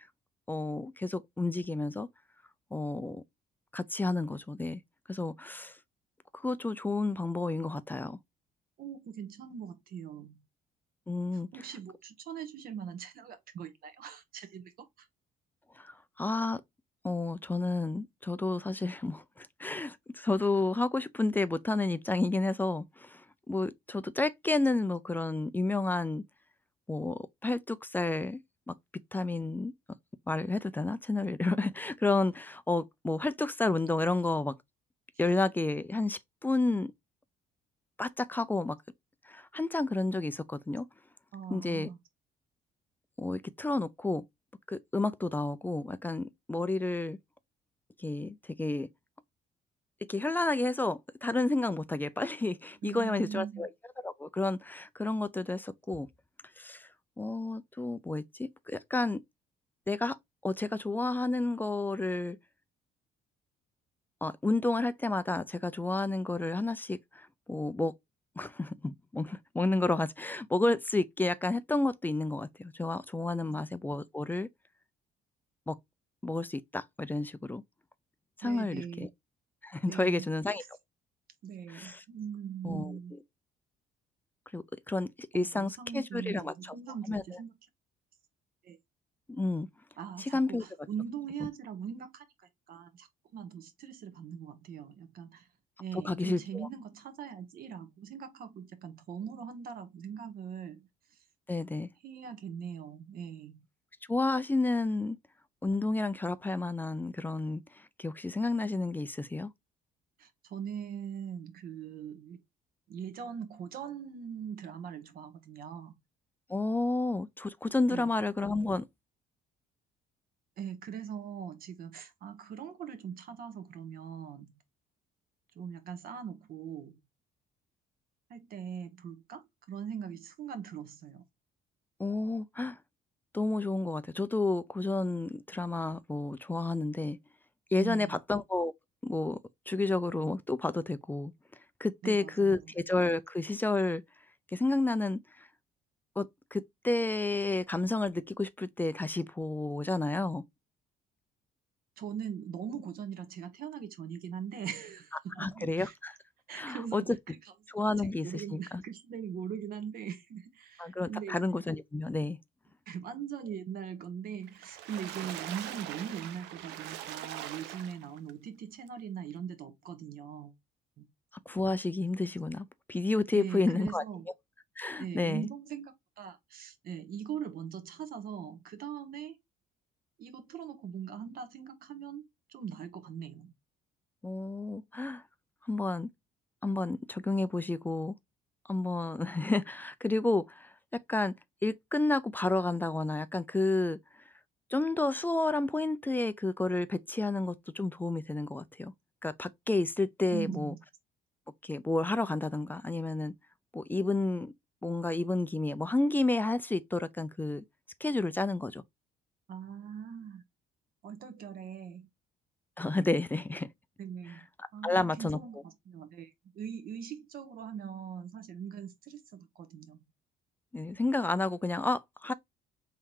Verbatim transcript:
어 계속 움직이면서 어 같이 하는 거죠. 네. 그래서 그거 좀 좋은 방법인 것 같아요. 어 그거 괜찮은 것 같아요. 음. 혹시 뭐 추천해 주실 만한 채널 같은 거 있나요? 재밌는 거? 아 어 저는 저도 사실 뭐 저도 하고 싶은데 못하는 입장이긴 해서 뭐 저도 짧게는 뭐 그런 유명한 뭐 팔뚝살 막 비타민 어 말해도 되나? 채널 이름? 그런 어 뭐 활뚝살 운동 이런 거 막 연락이 한 십 분 바짝 하고 막 그 한참 그런 적이 있었거든요. 인제 아. 어 이렇게 틀어 놓고 막 그 음악도 나오고 약간 머리를 이렇게 되게 이렇게 현란하게 해서 다른 생각 못 하게 빨리 이거에만 집중할 수가 음. 있게 하더라고요. 그런 그런 것들도 했었고 어 또 뭐 했지? 그 약간 내가 어 제가 좋아하는 거를 어 운동을 할 때마다 제가 좋아하는 거를 하나씩 뭐 먹 먹는 먹는 거로 가지 먹을 수 있게 약간 했던 것도 있는 것 같아요. 좋아 좋아하는 맛에 뭐 뭐를 먹 먹을 수 있다 뭐 이런 식으로 상을 이렇게 네네. 저에게 네. 주는 상이죠. 네. 어 음. 네. 그리고 그 그런 이 어 일상 상 보는 스케줄이랑 거 맞춰서 항상 하면은 그렇게 생각해 네. 음. 아 자꾸 시간표를 맞춰 가지고 '운동해야지.'라고 생각하니까 약간 자꾸만 더 스트레스를 받는 것 같아요. 약간 더 예 가기 '더 싫죠. 재밌는 거 찾아야지.'라고 생각하고 약간 덤으로 한다라고 생각을 네네. 해야겠네요. 예. 좋아하시는 운동이랑 결합할 만한 그런 게 혹시 생각나시는 게 있으세요? 저는 그 예전 고전 드라마를 좋아하거든요. 어. 조 고전 네. 드라마를 그럼 한번 예. 그래서 지금 아 그런 거를 좀 찾아서 그러면 좀 약간 쌓아 놓고 '할 때 볼까?' 그런 생각이 순간 들었어요. 어. 너무 좋은 것 같아요. 저도 고전 드라마 뭐 좋아하는데 예전에 네. 봤던 거 뭐 주기적으로 또 봐도 되고 네 그때 그 맞아요. 계절 그 시절 이렇게 생각나는 어 그때의 감성을 느끼고 싶을 때 다시 보잖아요. 저는 너무 고전이라 제가 태어나기 전이긴 한데 아 아 그래요? 그래서 어쨌든 그 감성은 좋아하는 제가 게 모르겠는 있으시니까. 그 시대를 모르긴 한데 아 그럼 다 근데 다른 고전이군요. 네. 완전히 옛날 건데 근데 이게 완전히 너무 옛날 거다 보니까 요즘에 나오는 오티티 채널이나 이런 데도 없거든요. 아 구하시기 힘드시구나. 비디오 네. 테이프에 있는 거 그래서 아니에요? 네 네. 운동 생각보다 네 이거를 먼저 찾아서 그다음에 '이거 틀어 놓고 뭔가 한다.' 생각하면 좀 나을 것 같네요. 어. 한번, 한번 적용해 보시고 한번 그리고 약간 일 끝나고 바로 간다거나 약간 그 좀 더 수월한 포인트에 그거를 배치하는 것도 좀 도움이 되는 것 같아요. 그러니까 밖에 있을 때 뭐 음. 뭐 이렇게 뭘 하러 간다든가 아니면은 뭐 입은 뭔가 입은 김에 뭐 한 김에 할 수 있도록 약간 그 스케줄을 짜는 거죠. 아. 얼떨결에 아 네네. 네네. 아 알람 맞춰 괜찮은 것 놓고. 같아요. 네. 의 의식적으로 하면 사실 은근 스트레스 받거든요. 네. 생각 안 하고 그냥 '아 하'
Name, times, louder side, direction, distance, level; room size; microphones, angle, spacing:
voice 1, 0.5-2.1 2.7-3.2 3.7-4.8 5.1-5.8 6.4-8.2 11.1-11.5 15.8-16.6 17.0-23.2 23.5-26.2 26.9-28.4 28.7-28.8 29.1-29.7 30.3-34.6 35.2-36.9 38.0-38.8 39.3-40.9 41.5-41.9 43.2-44.2 44.7-47.2 48.0-48.9 50.1-53.7 54.0-56.1 56.6-56.9 57.2-59.2 59.9-60.2 60.4-62.4 64.2-67.9 68.4-74.5 75.7-75.8 76.2-77.6 78.4-79.1 79.6-80.6 81.7-82.0 82.6-83.2 84.5-85.1 85.3-86.8 87.1-87.2 89.3-89.7 90.2-90.6 96.0-96.7 101.5-101.9 104.1-105.2 105.6-107.6 108.0-109.5 116.5-118.9 132.0-132.8 133.3-137.2 137.7-138.7 139.0-139.4 139.7-141.3 141.8-144.0 144.5-145.5 146.2-150.4 155.4-156.1 156.5-157.0 157.7-158.8 160.8-162.4 171.5-174.0 174.8-175.5 184.2-185.2 185.7-186.1 186.6-188.1 188.7-190.7 191.1-191.3 191.6-194.0 194.7-198.9 199.2-200.7 201.6-203.3 203.7-204.5 204.8-207.6 208.0-208.8 212.8-213.7 214.8-215.4 220.7-222.3, left 2 dB, 10° left, 0.4 m, -31 dB
voice 2, 8.8-10.4 11.3-14.7 15.0-15.1 41.3-42.0 52.8-53.7 73.5-73.6 78.4-79.1 79.8-80.3 81.4-83.2 85.3-87.5 88.6-88.8 90.0-92.2 92.7-95.5 95.8-100.9 102.0-103.6 110.2-112.4 112.9-115.9 117.9-118.1 120.6-124.5 125.5-127.0 128.3-131.2 137.8-138.2 142.0-142.7 152.0-155.9 156.5-157.9 158.2-161.4 162.9-170.6 171.0-171.1 173.3-174.3 175.0-179.4 180.2-182.2 182.5-183.5 200.3-200.8 209.5-210.4 211.0-212.1 214.0-214.5 214.7-220.0, right 8 dB, 60° right, 1.1 m, -41 dB
Water / Splash splatter, 164.5-168.3 168.9-169.0 169.3-169.4, right 12 dB, 85° right, 0.5 m, -42 dB
3.6 x 2.7 x 4.5 m
cardioid pair, 110°, 17 cm